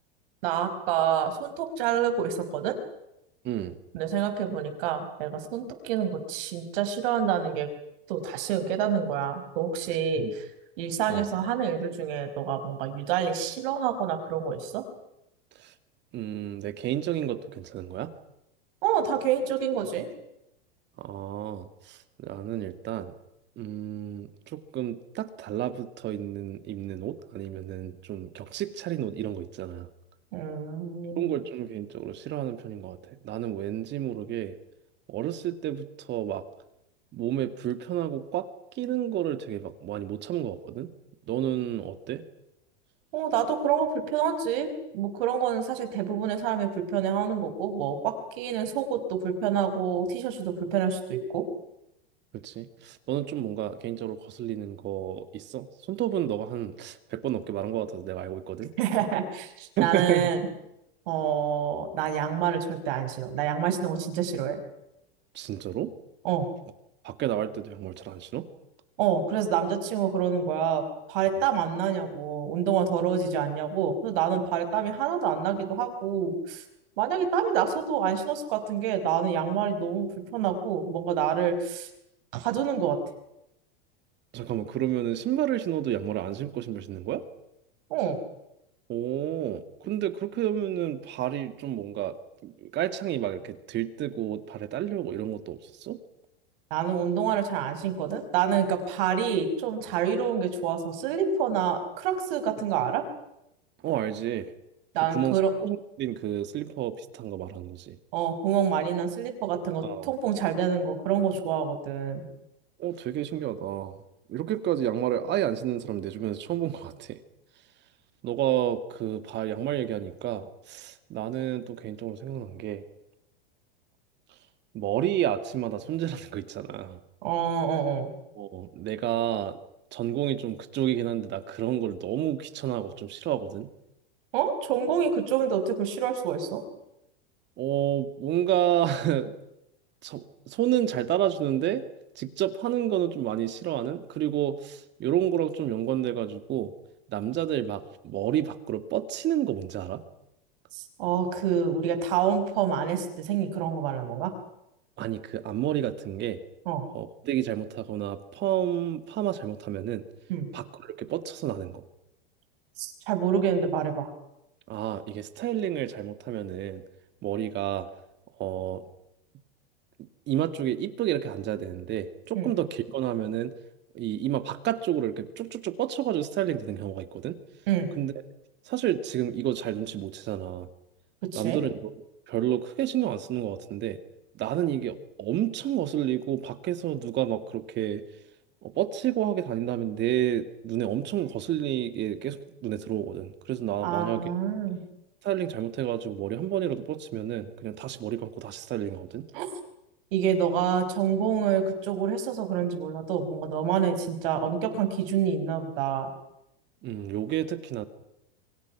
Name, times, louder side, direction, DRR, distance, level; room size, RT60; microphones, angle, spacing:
voice 1, 0.4-2.8 3.9-7.7 8.1-10.5 10.8-14.8 18.8-20.1 30.3-31.3 43.1-51.5 58.8-60.4 61.1-64.6 66.2-66.5 69.0-76.6 77.0-81.9 82.3-83.0 87.9-88.2 96.7-103.0 104.9-105.5 108.1-112.2 127.2-128.1 134.3-136.6 150.7-154.3 156.7-156.9 160.3-160.5 162.8-164.1 172.3-172.5 177.7-177.9 181.3-181.6 193.8-194.8 199.3-199.5 200.1-206.1, right 8 dB, 60° right, 7 dB, 5.6 m, -27 dB
voice 2, 16.1-18.1 21.0-23.1 23.6-29.9 31.2-34.6 35.1-36.4 37.1-38.5 38.8-40.9 41.3-42.2 52.4-58.7 59.8-60.3 65.3-65.9 67.0-68.5 77.5-77.6 84.3-87.2 88.9-92.2 92.4-96.0 103.8-104.5 105.1-108.0 109.8-110.1 112.8-114.0 114.3-117.2 118.2-122.8 124.7-127.0 128.4-129.6 129.9-133.7 137.6-139.3 140.0-141.8 142.2-146.7 147.1-150.0 155.0-156.4 156.9-160.0 160.5-161.8 164.7-166.8 167.2-167.9 168.4-168.8 170.3-173.5 173.9-177.4 178.0-178.1 178.7-180.7 181.4-181.9 182.3-184.0 184.4-188.0 188.6-194.2 195.2-199.3 206.8-207.8, right 11 dB, 35° right, 11 dB, 2.3 m, -30 dB
27.5 x 25.0 x 6.1 m, 0.84 s
supercardioid pair, 125°, 30 cm